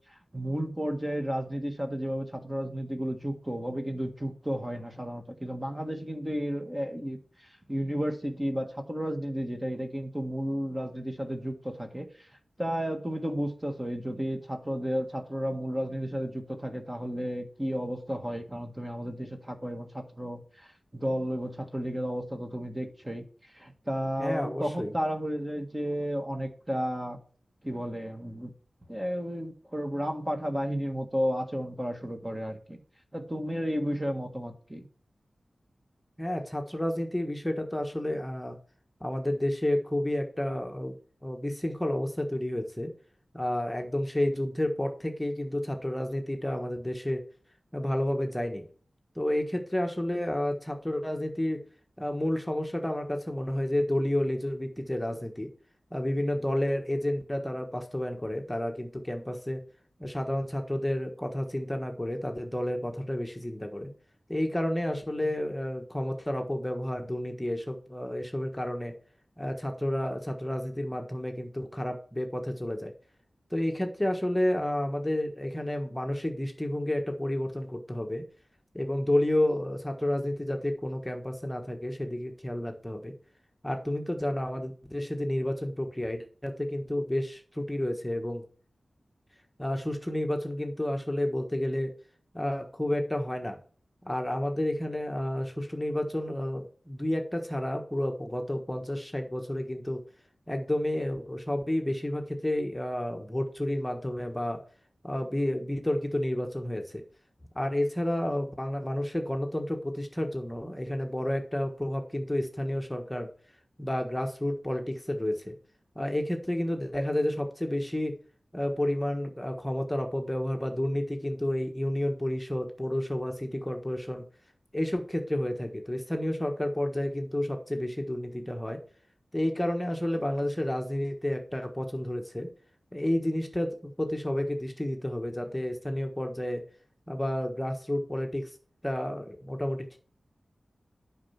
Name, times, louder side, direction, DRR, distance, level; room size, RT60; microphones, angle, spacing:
voice 1, 0.3-7.2 7.7-12.1 12.6-23.2 23.5-27.2 27.6-28.5 28.9-32.8 33.1-34.8, equal, 20° right, 4 dB, 1.5 m, -32 dB
voice 2, 24.2-24.9 36.2-38.6 39.0-41.0 41.2-42.9 43.3-47.2 47.7-48.7 49.1-51.6 52.0-55.5 55.9-59.6 60.0-63.9 64.3-68.9 69.4-72.9 73.5-78.2 78.7-83.1 83.6-88.4 89.6-91.9 92.3-93.6 94.0-100.0 100.5-104.6 105.0-107.0 107.5-113.3 113.8-115.6 115.9-118.2 118.5-124.2 124.7-128.8 129.3-132.5 132.9-136.6 137.1-138.5 138.8-140.0, left 1 dB, 10° left, 4 dB, 1.3 m, -30 dB
8.7 x 5.7 x 5.7 m, 0.43 s
wide cardioid pair, 90°, 0 cm